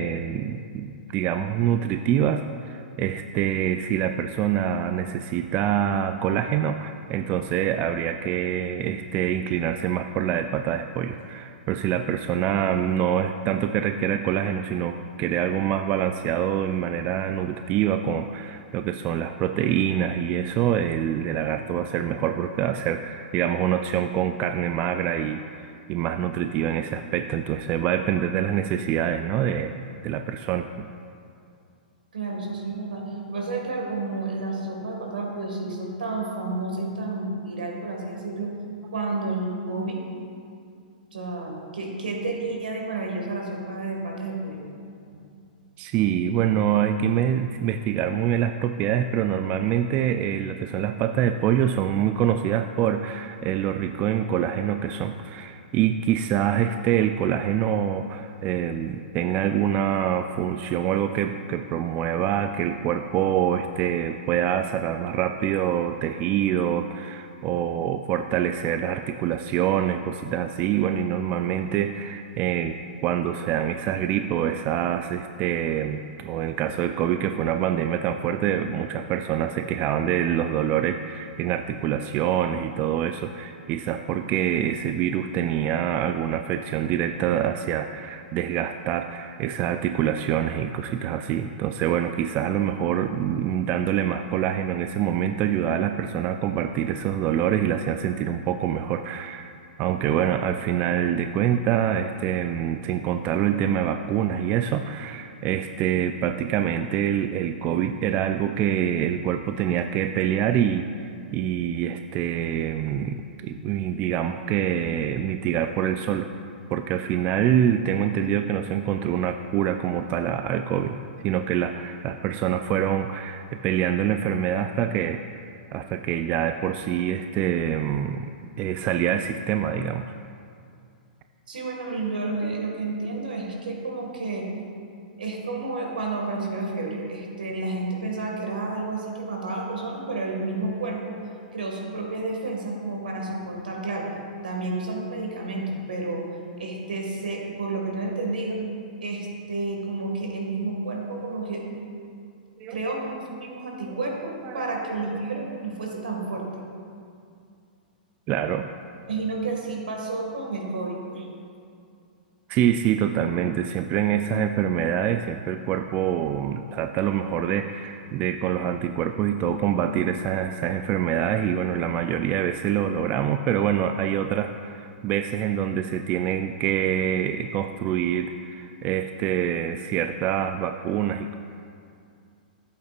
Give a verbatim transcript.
eh, digamos, nutritivas. Este, si la persona necesita colágeno, entonces habría que este, inclinarse más por la de pata de pollo. Pero si la persona no es tanto que requiera colágeno, sino quiere algo más balanceado de manera nutritiva con lo que son las proteínas y eso, el de lagarto va a ser mejor porque va a ser, digamos, una opción con carne magra y, y más nutritiva en ese aspecto. Entonces va a depender de las necesidades, ¿no? de, de la persona. Claro, eso sí es verdad. O sea, claro, como la sopa de papa pollo se hizo tan famosa y tan viral, por así decirlo, cuando el COVID, o sea, ¿qué, qué tenía de maravillosa la sopa de patas de pollo? Sí, bueno, hay que inve- investigar muy bien las propiedades, pero normalmente eh, lo que son las patas de pollo son muy conocidas por eh, lo rico en colágeno que son. Y quizás este, el colágeno eh, tenga alguna función o algo que, que promueva que el cuerpo este, pueda cerrar más rápido tejido o fortalecer las articulaciones, cositas así. Bueno, y normalmente eh, cuando se dan esas gripes o esas, este, o en el caso del COVID, que fue una pandemia tan fuerte, muchas personas se quejaban de los dolores en articulaciones y todo eso, quizás porque ese virus tenía alguna afección directa hacia desgastar esas articulaciones y cositas así. Entonces, bueno, quizás a lo mejor mm, dándole más colágeno en ese momento ayudaba a las personas a compartir esos dolores y la hacían sentir un poco mejor. Aunque bueno, al final de cuentas, este, mm, sin contarlo el tema de vacunas y eso, este, prácticamente el, el COVID era algo que el cuerpo tenía que pelear y, y este, y- y digamos que mitigar por el solo, porque al final tengo entendido que no se encontró una cura como tal a- al COVID, sino que la- las personas fueron eh, peleando la enfermedad hasta que, hasta que ya de por sí este, mm, eh, salía del sistema, digamos. Sí, bueno, yo lo que, lo que entiendo es que como que es como cuando apareció la fiebre. Este, la gente pensaba que era algo así que mataba a las personas, pero el mismo cuerpo creó sus propias defensas como para soportar. Claro, también usamos medicamentos, pero este, se, por lo que tengo entendido, este, como que el mismo cuerpo como que creó sus mismos anticuerpos para que la fiebre no fuese tan fuerte. Claro. Imagino que así pasó con el COVID, pues. Sí, sí, totalmente. Siempre en esas enfermedades, siempre el cuerpo trata lo mejor de, de con los anticuerpos y todo combatir esas, esas enfermedades y bueno, la mayoría de veces lo logramos, pero bueno, hay otras veces en donde se tienen que construir este, ciertas vacunas y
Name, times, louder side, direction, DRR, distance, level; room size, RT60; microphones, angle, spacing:
voice 1, 0.0-29.7 30.0-30.9 45.8-99.5 99.8-110.9 111.3-113.2 113.4-116.3 116.7-128.3 128.6-130.1 152.6-152.8 154.4-154.6 155.1-155.2 158.3-158.7 162.5-181.3, right 10 dB, 35° right, 8 dB, 0.3 m, -25 dB
voice 2, 32.1-33.0 33.3-38.5 38.9-40.0 41.1-44.6 45.0-45.2 131.5-134.5 135.2-141.2 141.5-144.1 144.4-146.2 146.6-148.6 149.0-151.7 152.7-156.5 159.1-161.3, right 3 dB, 80° right, 0 dB, 1.9 m, -30 dB
12.0 x 8.5 x 2.5 m, 2.4 s
hypercardioid pair, 115°, 5 cm